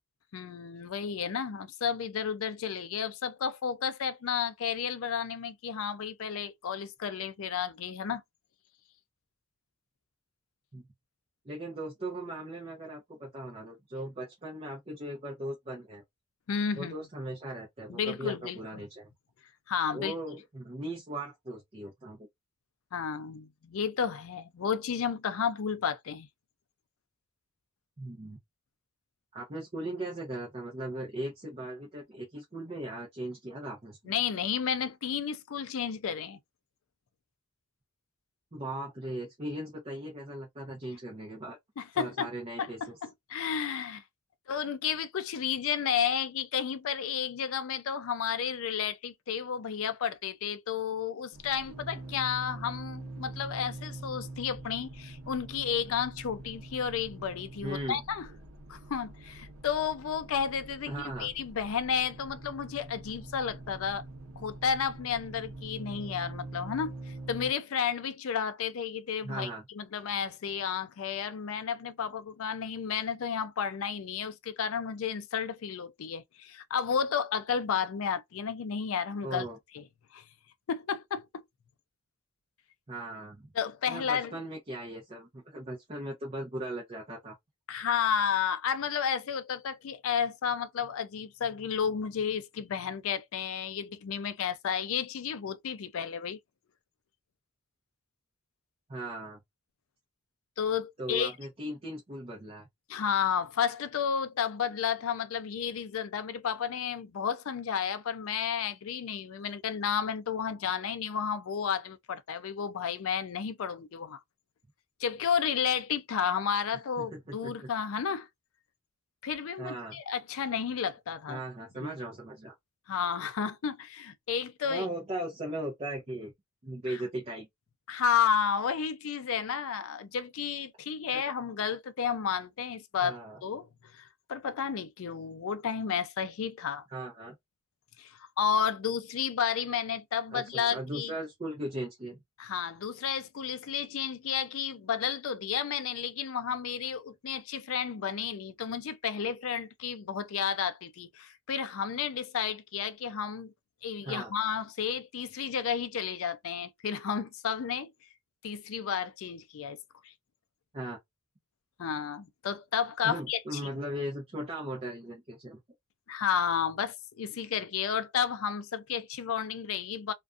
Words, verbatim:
हम्म, वही है ना। अब सब इधर उधर चले गए, अब सबका फोकस है अपना कैरियर बनाने में कि हाँ भाई पहले कॉलेज कर ले फिर आगे, है ना। लेकिन दोस्तों के मामले में अगर आपको पता होना ना, जो बचपन में आपके जो एक बार दोस्त बन गए, हम्म वो हम्म। दोस्त हमेशा रहते हैं, वो कभी बिल्कुल आपका बुरा बिल्कुल। नहीं चाहे। हाँ बिल्कुल। वो निस्वार्थ दोस्ती होता है। हाँ, ये तो है, वो चीज हम कहाँ भूल पाते हैं। हम्म। आपने स्कूलिंग कैसे करा था, मतलब एक से बारहवीं तक एक ही स्कूल में या चेंज किया था आपने स्कूल? नहीं नहीं, मैंने तीन स्कूल चेंज करे हैं। बाप रे, एक्सपीरियंस बताइए कैसा लगता था चेंज करने के बाद, सा- सारे नए फेसेस। तो उनके भी कुछ रीजन है कि कहीं पर एक जगह में तो हमारे रिलेटिव थे, वो भैया पढ़ते थे, तो उस टाइम पता क्या, हम मतलब ऐसे सोच थी अपनी, उनकी एक आंख छोटी थी और एक बड़ी थी, होता है हम्म। ना। तो वो कह देते थे कि हाँ। मेरी बहन है, तो मतलब मुझे अजीब सा लगता था, होता है ना अपने अंदर की, नहीं यार मतलब, है ना। तो मेरे फ्रेंड भी चिढ़ाते थे कि तेरे हाँ। भाई हाँ। की मतलब ऐसे आंख है यार, मैंने अपने पापा को कहा नहीं, मैंने तो यहाँ पढ़ना ही नहीं है, उसके कारण मुझे इंसल्ट फील होती है। अब वो तो अकल बाद में आती है ना कि नहीं यार हम ओ। गलत थे। हाँ। तो मैं पहला, बचपन में क्या ये सब, बचपन में तो बस बुरा लग जाता था। हाँ, और मतलब ऐसे होता था कि ऐसा मतलब अजीब सा कि लोग मुझे इसकी बहन कहते हैं, ये दिखने में कैसा है, ये चीजें होती थी पहले भाई। हाँ। तो तो एक, आपने तीन तीन स्कूल बदला है। हाँ फर्स्ट तो तब बदला था, मतलब ये रीजन था, मेरे पापा ने बहुत समझाया पर मैं एग्री नहीं हुई, मैंने कहा ना, मैंने तो वहां जाना ही नहीं, वहां वो आदमी पढ़ता है भाई, वो भाई, मैं नहीं पढ़ूंगी वहां, जबकि वो रिलेटिव था हमारा तो दूर का, है ना। फिर भी हाँ। मुझे अच्छा नहीं लगता था। हाँ हाँ, समझ रहा हूँ समझ रहा हूँ। हाँ। एक तो, हाँ, होता है उस समय, होता है कि बेइज्जती टाइप। हाँ वही चीज है ना, जबकि ठीक है हम गलत थे, हम मानते हैं इस बात हाँ। को, पर पता नहीं क्यों वो टाइम ऐसा ही था। हाँ। हाँ। और दूसरी बारी मैंने तब अच्छा, बदला और कि, दूसरा स्कूल क्यों चेंज किया? हाँ दूसरा स्कूल इसलिए चेंज किया कि बदल तो दिया मैंने, लेकिन वहां मेरे उतने अच्छे फ्रेंड बने नहीं, तो मुझे पहले फ्रेंड की बहुत याद आती थी। फिर हमने डिसाइड किया कि हम हाँ। यहाँ से तीसरी जगह ही चले जाते हैं, फिर हम सब ने तीसरी बार चेंज किया स्कूल। हाँ। हाँ, तो तब काफी अच्छी, मतलब ये सब छोटा मोटा रीजन के चलते। हाँ बस इसी करके, और तब हम सबकी अच्छी बॉन्डिंग रहेगी।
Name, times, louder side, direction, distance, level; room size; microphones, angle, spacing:
voice 1, 0.3-8.2 16.5-16.9 17.9-18.8 19.7-20.1 22.9-26.3 34.1-36.4 41.8-42.3 42.6-42.7 43.0-44.0 44.5-58.3 58.7-64.0 64.4-66.9 67.3-79.4 79.7-79.8 80.1-80.2 80.7-81.4 83.5-84.4 87.7-96.4 100.6-101.3 102.9-114.2 115.0-118.3 119.2-121.4 121.8-122.0 122.9-124.9 127.9-133.7 133.9-136.8 138.0-141.1 142.4-153.5 153.8-157.9 158.4-159.8 160.0-160.1 161.8-163.6 166.1-170.1, left 7 dB, 65° left, 0.4 m, -32 dB
voice 2, 11.4-16.0 16.8-19.1 19.9-22.3 28.0-28.4 29.3-34.2 38.5-41.6 41.9-42.8 57.6-58.0 60.9-61.3 69.2-69.6 79.2-79.6 82.9-83.5 83.9-87.3 98.9-99.4 101.0-102.7 117.0-117.7 119.6-119.9 121.3-122.5 124.6-126.3 126.6-127.5 131.1-131.2 133.0-133.4 136.9-137.3 140.3-142.2 154.0-154.3 160.7-161.0 163.0-165.6, right 1 dB, 25° right, 0.6 m, -38 dB
sound 1, 51.3-67.5, right 2 dB, 75° right, 0.7 m, -44 dB
2.5 x 2.2 x 2.4 m
head